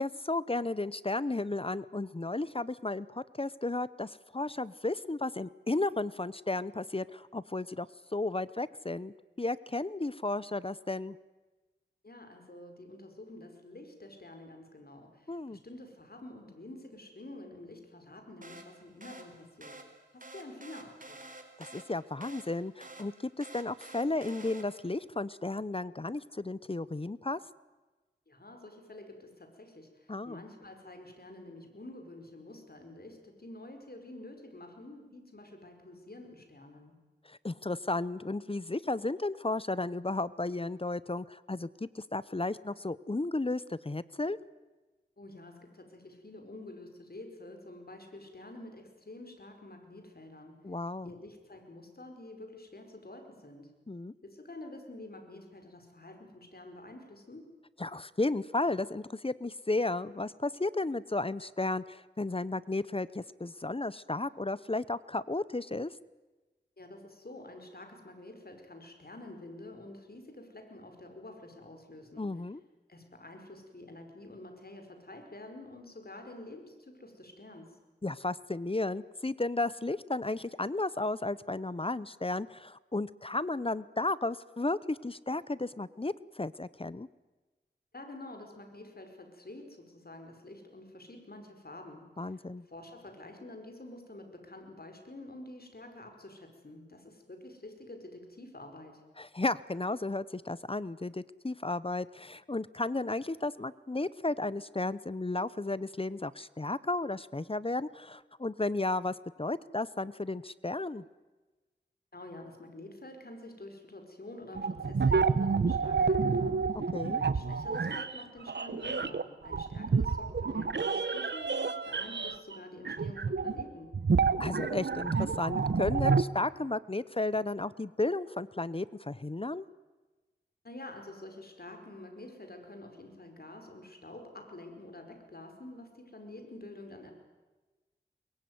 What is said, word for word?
ja so gerne den Sternenhimmel an und neulich habe ich mal im Podcast gehört, dass Forscher wissen, was im Inneren von Sternen passiert, obwohl sie doch so weit weg sind. Wie erkennen die Forscher das denn? Ja, also die untersuchen das Licht der Sterne ganz genau. Hm. Bestimmte Farben und winzige Schwingungen im Licht verraten nämlich, was im Inneren passiert. Fast wie ein Fingerabdruck. Das ist ja Wahnsinn. Und gibt es denn auch Fälle, in denen das Licht von Sternen dann gar nicht zu den Theorien passt? Ja, solche Fälle gibt es tatsächlich. Ah, Manchmal zeigen Sterne nämlich ungewöhnliche Muster im Licht, die neue Theorien nötig machen, wie zum Beispiel bei pulsierenden Sternen. interessant. Und wie sicher sind denn Forscher dann überhaupt bei ihren Deutungen? Also gibt es da vielleicht noch so ungelöste Rätsel? Oh ja, es gibt tatsächlich viele ungelöste Rätsel, zum Beispiel Sterne mit extrem starken Magnetfeldern. Ihr Wow. Licht zeigt Muster, die wirklich schwer zu deuten sind. Hm. Willst du gerne wissen, wie Magnetfelder das Verhalten von Sternen beeinflussen? Ja, auf jeden Fall. Das interessiert mich sehr. Was passiert denn mit so einem Stern, wenn sein Magnetfeld jetzt besonders stark oder vielleicht auch chaotisch ist? Ja, das ist so. Ein starkes Magnetfeld kann Sternenwinde und riesige Flecken auf der Oberfläche auslösen. Mhm. Es beeinflusst, wie Energie und Materie verteilt werden und sogar den Lebenszyklus des Sterns. Ja, faszinierend. Sieht denn das Licht dann eigentlich anders aus als bei normalen Sternen? Und kann man dann daraus wirklich die Stärke des Magnetfelds erkennen? Ja, genau, das Magnetfeld verdreht sozusagen das Licht und verschiebt manche Farben. Wahnsinn. Forscher vergleichen dann diese Muster mit bekannten Beispielen, um die Stärke abzuschätzen. Das ist wirklich richtige Detektivarbeit. Ja, genauso hört sich das an, Detektivarbeit. Und kann denn eigentlich das Magnetfeld eines Sterns im Laufe seines Lebens auch stärker oder schwächer werden? Und wenn ja, was bedeutet das dann für den Stern? Genau, ja, das Magnetfeld kann sich durch Rotation oder Prozesse im Inneren stark verändern. Okay. Ein schwächeres Feld macht den Stern dunkler, ein stärkeres sorgt für mehr Lichteinflüsse und beeinflusst sogar die Entstehung von Planeten. Also echt interessant. Können denn starke Magnetfelder dann auch die Bildung von Planeten verhindern? Naja, also solche starken Magnetfelder können auf jeden Fall Gas und Staub ablenken oder wegblasen, was die Planetenbildung dann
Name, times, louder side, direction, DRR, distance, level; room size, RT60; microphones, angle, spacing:
voice 1, 0.0-7.9 8.1-11.2 15.3-15.6 21.6-27.4 30.1-30.4 37.3-41.7 41.9-44.4 50.6-51.1 53.9-54.1 57.8-65.9 72.2-72.6 78.0-87.1 92.2-92.6 99.2-111.0 116.9-117.2 124.4-129.6, left 2 dB, 30° left, 18 dB, 0.9 m, -33 dB
voice 2, 12.0-19.8 20.1-21.2 28.3-36.9 45.2-50.6 51.0-53.7 54.2-57.5 66.8-72.3 72.9-77.7 87.9-99.0 112.1-123.9 130.6-137.1, left 2 dB, 60° left, 5 dB, 5.0 m, -48 dB
sound 1, 18.4-25.0, right 2 dB, 50° right, 4.0 m, -50 dB
sound 2, 114.6-122.6 122.8-123.7 123.9-126.2, right 5 dB, 75° right, 1.1 m, -29 dB
23.0 x 22.0 x 9.5 m, 1.2 s
wide cardioid pair, 50°, 18 cm